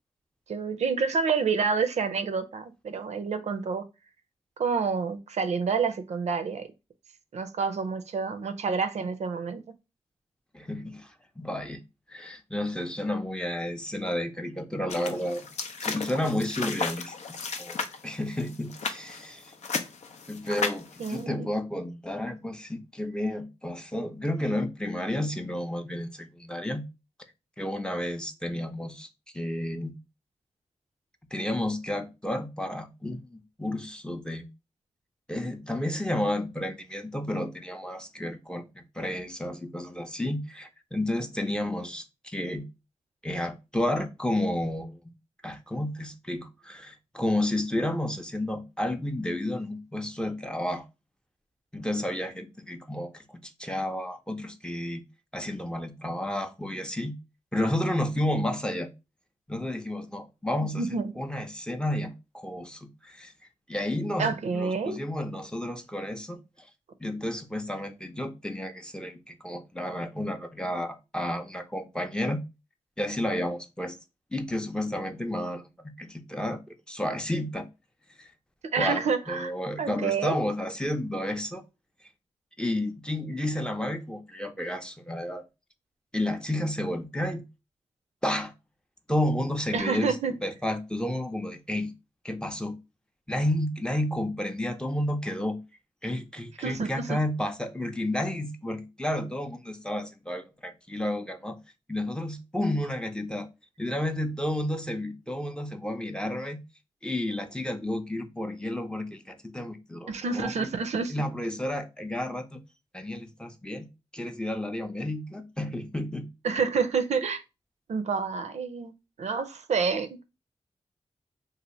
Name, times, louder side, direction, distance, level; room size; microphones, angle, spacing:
voice 1, 0.5-3.8 4.6-6.7 7.3-9.6 15.1-15.2 21.0-21.5 60.6-61.1 64.2-65.0 78.7-79.5 79.8-80.4 89.7-90.3 96.6-97.2 110.1-111.1 116.4-117.4 117.9-118.9 119.2-120.2, right 5 dB, 70° right, 0.5 m, -28 dB
voice 2, 10.5-11.1 11.4-11.8 12.1-15.5 15.8-17.1 17.6-17.8 18.0-19.5 20.3-26.8 27.6-29.1 29.3-29.9 31.3-34.5 35.3-42.6 43.2-45.1 45.4-50.8 51.7-55.0 55.3-57.2 57.5-58.9 59.5-60.8 61.2-63.3 63.7-66.4 67.0-72.4 73.0-74.0 74.3-76.6 76.9-77.7 78.8-81.6 82.6-85.4 86.1-87.4 88.2-88.5 89.1-90.2 90.4-91.9 92.2-92.8 93.3-95.6 96.0-101.6 101.9-103.5 103.8-106.6 107.0-110.7 111.1-112.6 112.9-113.9 114.1-116.3, left 1 dB, 5° left, 0.5 m, -31 dB
sound 1, 14.9-21.2, left 4 dB, 75° left, 0.5 m, -35 dB
2.7 x 2.4 x 4.1 m
wide cardioid pair, 90°, 12 cm